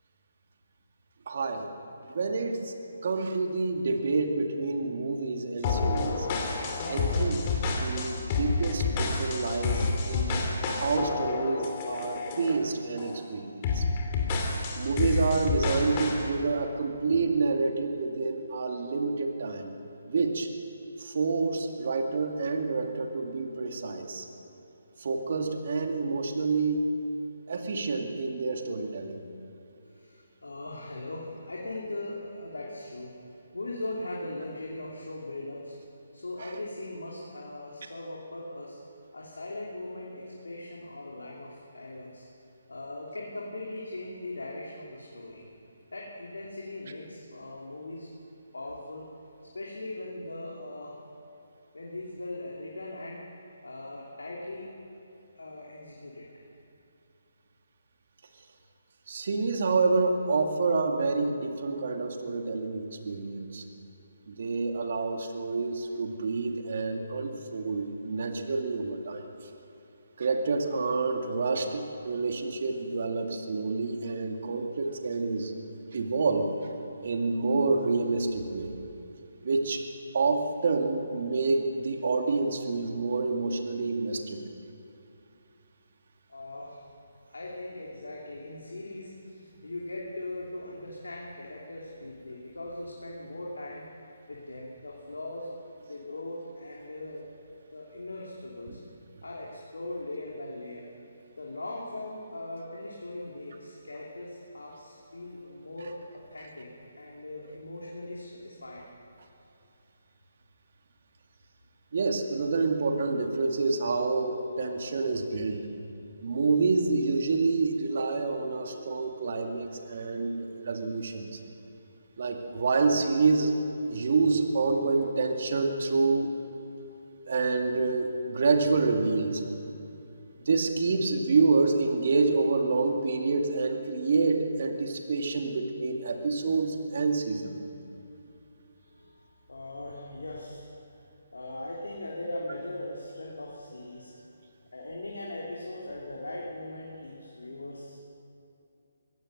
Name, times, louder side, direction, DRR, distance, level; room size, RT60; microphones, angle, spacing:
voice 1, 1.3-1.7 2.0-2.7 3.0-10.4 10.7-13.8 14.7-19.7 20.1-20.5 21.0-24.3 25.0-26.9 27.5-29.3 36.4-36.5 59.1-63.6 64.3-69.3 70.2-75.5 75.9-76.5 77.0-78.8 79.4-79.8 80.1-84.5 98.7-98.8 111.9-115.7 116.2-121.4 122.2-123.5 123.9-126.3 127.3-129.4 130.4-137.6, right 3 dB, 55° right, 4 dB, 2.3 m, -28 dB
sound 1, 5.6-12.6 13.0-13.2 13.6-16.2, left 4 dB, 30° left, 2.9 m, -29 dB
voice 2, 30.0-33.1 33.5-35.7 36.1-38.8 39.1-42.2 42.7-45.5 45.9-48.1 48.5-49.0 49.5-50.9 51.7-53.2 53.6-54.7 55.3-56.3 86.3-86.8 87.3-93.8 94.3-95.5 95.8-97.3 97.7-98.8 99.2-100.9 101.4-106.7 106.9-108.8 138.9-139.1 139.5-140.6 141.3-144.1 144.7-148.0, left 2 dB, 75° left, -3 dB, 3.1 m, -39 dB
23.0 x 17.0 x 6.7 m, 2.8 s
figure-of-eight pair, 145°, 0 cm